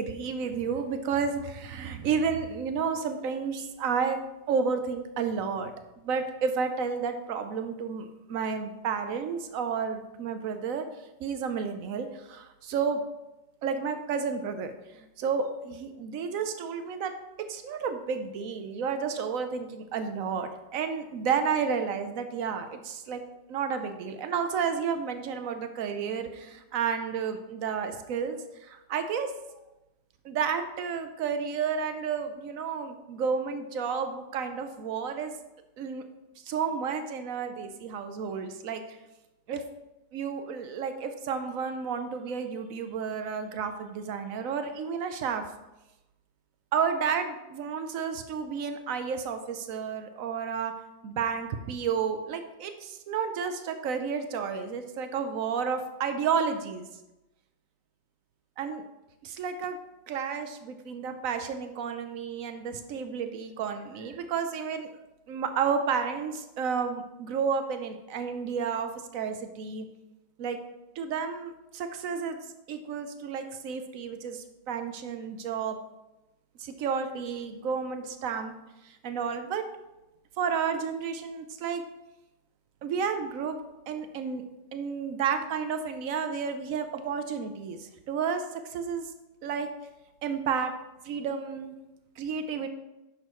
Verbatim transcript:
agree with you because even you know sometimes I overthink a lot. But if I tell that problem to my parents or to my brother, he's a millennial. So, like my cousin brother. So, he, they just told me that it's not a big deal. You are just overthinking a lot. And then I realized that, yeah, it's like not a big deal. And also, as you have mentioned about the career and uh, the skills, I guess that uh, career and uh, you know government job kind of war is mm, so much in our desi households. Like if you like if someone want to be a youtuber, a graphic designer, or even a chef, our dad wants us to be an I A S officer or a bank P O. Like it's not just a career choice, it's like a war of ideologies. And it's like a clash between the passion economy and the stability economy, because even m- our parents um, grow up in an India of scarcity. Like to them success is equals to like safety, which is pension, job security, government stamp, and all. But for our generation it's like we are grouped in in in that kind of India where we have opportunities. To us success is like impact, freedom, creativity.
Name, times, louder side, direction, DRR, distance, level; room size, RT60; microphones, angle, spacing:
voice 1, 0.0-4.2 4.5-5.7 6.0-10.9 11.2-13.0 13.6-17.1 17.5-23.2 23.5-29.3 30.2-35.3 35.8-36.0 36.4-38.8 39.5-39.6 40.1-45.4 46.7-50.7 51.0-56.9 58.6-58.8 59.2-59.8 60.1-64.9 65.3-69.9 70.4-70.6 71.0-72.4 72.7-75.8 76.6-78.5 78.8-79.6 80.4-81.8 82.8-83.6 83.9-84.4 84.7-88.4 88.7-89.1 89.4-89.7 90.2-90.7 91.0-91.7 92.2-92.7, right 6 dB, 60° right, 8 dB, 1.0 m, -31 dB
10.0 x 6.5 x 3.1 m, 0.98 s
omnidirectional pair, 1.9 m